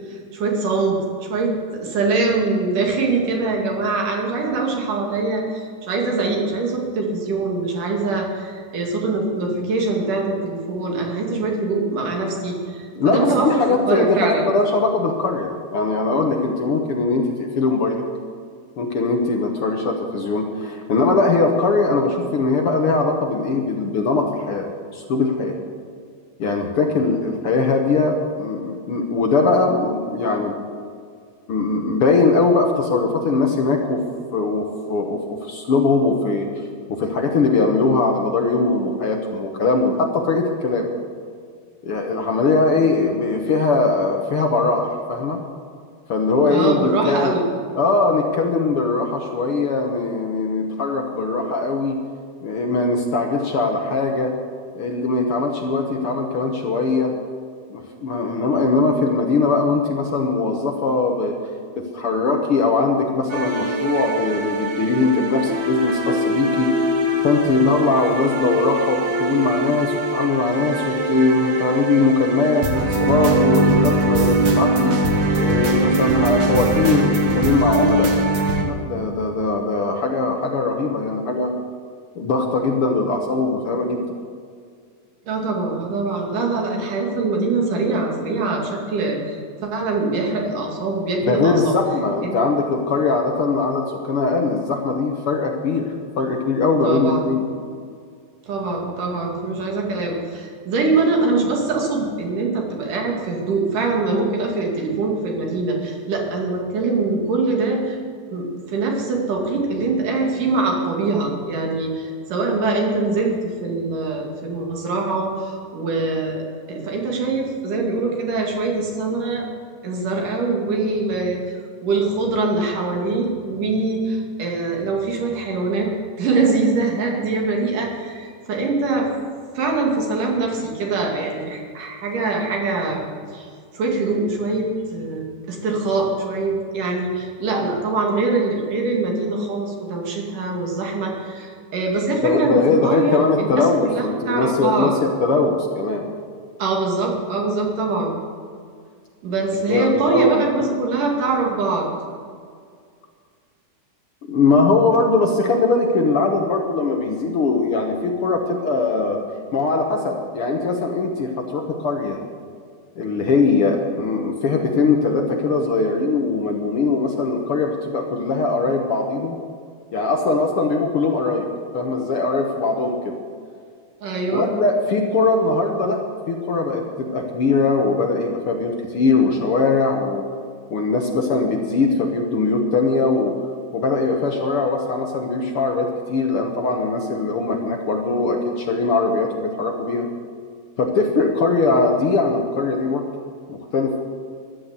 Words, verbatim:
شوية صمت، شوية سلام داخلي كده يا جماعة، أنا مش عايزة دوشة حواليّا، مش عايزة زعيق، مش عايزة صوت التلفزيون، مش عايزة آآ صوت النوت notification بتاعة التليفون، أنا عايزة شوية هدوء مع نفسي، لأ، فده بس دي بصراحة حاجات فكّري دي حاجات ما فعلًا. لهاش علاقة بالقرية، يعني أنا أقول لِك أنتِ ممكن إن أنتِ تقفلي موبايلِك، ممكن أنتِ ما تتفرجيش على التلفزيون، إنما لأ، هي القرية أنا باشوف إن هي بقى ليها علاقة بالإيه، بال بنمط الحياة، أسلوب الحياة، يعني هناك ال الحياة هادية م م وده بقى يعني م م باين أوي بقى في تصرفات الناس هناك وفي وفي وفي وفي أسلوبهم وفي وفي الحاجات اللي بيعملوها على مدار يومهم وحياتهم وكلامهم، حتى طريقة الكلام، يع العملية بقى إيه، ب فيها فيها براح فاهمة؟ فاللي هو إيه، آه، بالراحة نتكلم أوي. آه، نتكلم بالراحة شوية، ن ن نتحرك بالراحة أوي، آآ ما نستعجلش على حاجة، اللي ما يتعملش دلوقتي يتعمل كمان شوية، ما إنما إنما في المدينة بقى وأنتِ مثلًا موظفة ب بتتحركي أو عندِك مثلًا مشروع ب بتديريه أنتِ بنفسِك business خاص بيكِ، فأنتِ طالعة ونازلة ورايحة وبتتكلمي مع ناس وبتتعاملي مع ناس وبت بتعملي مكالمات واتصالات وتبعتي آآ مثلًا على فواتير، بتتكلمي مع عملا، ده ده ده ده حاجة حاجة رهيبة يعني، حاجة ضاغطة جدًا للأعصاب ومتعبة جدًا. آه طبعًا، طبعًا، لا، لا، لأ، الحياة في المدينة سريعة، سريعة بشكل فعلًا بيحرق الأعصاب، بياكل ده غير الأعصاب. الزحمة، أنتِ أنت عندِك القرية عادةً عدد سكانها أقل، الزحمة دي فارقة كبير، فرق كبير أوي ما بين طبعًا. الاتنين. طبعًا، طبعًا، دي مش عايزة كلام. زي ما أنا أنا مش بس أقصد إن أنت بتبقى قاعد في هدوء، فعلًا أنا ممكن أقفل التليفون في المدينة، لأ، أنا باتكلم إن كل ده م في نفس التوقيت اللي أنت قاعد فيه مع الطبيعة، يعني سواء بقى أنت نزلت في ال في المزرعة و فأنت شايف زي ما بيقولوا كده شوية السما الزرقا وال والخضرة اللي حواليك و آآ لو في شوية حيوانات لذيذة هادية بريئة، فأنت فعلًا في سلام نفسي كده، يعني ح حاجة حاجة شوية هدوء، شوية استرخاء، شوية يعني لأ، لأ، طبعًا غير ال غير المدينة خالص ودوشتها والزحمة، آآ بس هي ده الفكرة ده إن في غير ده غير القرية كمان الناس التلوث، كلّها أنتِ بتعرف ناسية بعض. ناسية التلوث كمان. آه بالضبط، آه بالضبط طبعًا. بس ف هي القرية بقى آه. الناس كلّها بتعرف بعض. ما هو برضه بس خلّي بالِك العدد برضه لمّا بيزيدوا يعني في قرى بتبقى ما هو على حسب، يعني أنتِ مثلًا أنتِ هتروحي قرية اللي هي م فيها بيتين تلاتة كده صغيّرين وملمومين ومثلًا القرية بتبقى كلّها قرايب بعضيهم، يعني أصلًا، أصلًا بيبقوا كلّهم قرايب، فاهمة إزاي، قرايب في بعضهم كده. أيوه. والّا في قرى النهارده لأ، في قرى بقت تبقى كبيرة وبدأ يبقى فيها بيوت كتير وشوارع و والناس مثلًا بتزيد فبيبنوا بيوت تانية و وبدأ يبقى فيها شوارع واسعة مثلًا بيمشي فيها عربيات كتير، لأن طبعًا الناس اللي هم هناك برضه أكيد شاريين عربيات وبيتحركوا بيها، فبتفرق قرية دي عن القرية دي برضه، مختلفة.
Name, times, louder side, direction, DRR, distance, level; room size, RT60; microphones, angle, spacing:
voice 1, 0.1-14.5 46.5-47.4 85.3-89.4 89.6-91.8 92.2-92.4 96.8-97.3 98.5-108.0 108.3-119.5 119.8-121.4 121.8-125.9 126.2-129.1 129.6-133.0 133.3-133.5 133.7-144.9 146.6-148.1 149.2-151.9 174.0-174.5, right 3 dB, 80° right, 0 dB, 3.9 m, -23 dB
voice 2, 13.0-18.0 18.8-24.7 24.9-25.6 26.4-30.6 31.5-34.0 34.3-36.5 36.9-40.9 41.8-45.4 46.1-47.3 47.8-52.0 52.4-54.3 54.8-57.1 57.7-61.4 61.8-66.9 67.2-75.0 75.4-78.1 78.6-81.5 82.2-84.1 91.2-95.9 96.2-97.4 142.2-146.0 149.7-150.8 154.3-159.2 159.5-162.2 163.0-169.4 169.9-171.5 171.7-173.1 174.3-176.0 176.3-180.3 180.7-183.3 183.7-190.1 190.8-193.1 193.5-194.0, left 3 dB, 60° left, 2 dB, 1.7 m, -20 dB
enigmatic adventure, 63.3-78.6, right 1 dB, 45° right, 2.0 m, -21 dB
14.0 x 11.0 x 8.2 m, 2.1 s
omnidirectional pair, 3.6 m